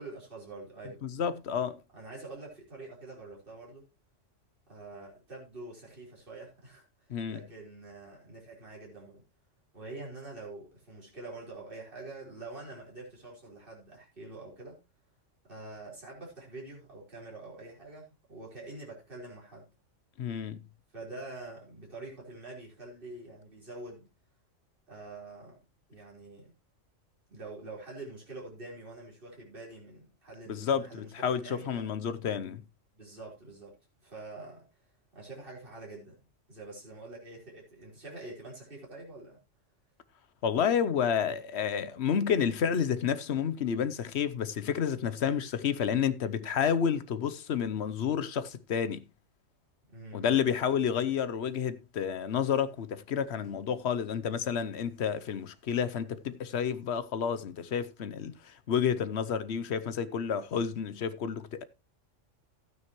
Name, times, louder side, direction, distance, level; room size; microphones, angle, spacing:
voice 1, 0.0-1.1 1.9-3.8 4.7-9.2 9.7-14.8 15.4-19.7 20.9-24.1 24.9-25.6 25.9-26.5 27.3-31.9 32.9-33.7 34.0-34.7 35.1-36.2 36.5-39.4 49.9-50.4, right 2 dB, 45° right, 4.7 m, -46 dB
voice 2, 1.0-1.8 7.1-7.4 20.2-20.6 30.5-32.6 40.4-49.0 50.1-61.6, left 7 dB, 60° left, 1.0 m, -30 dB
13.5 x 9.4 x 3.0 m
omnidirectional pair, 1.3 m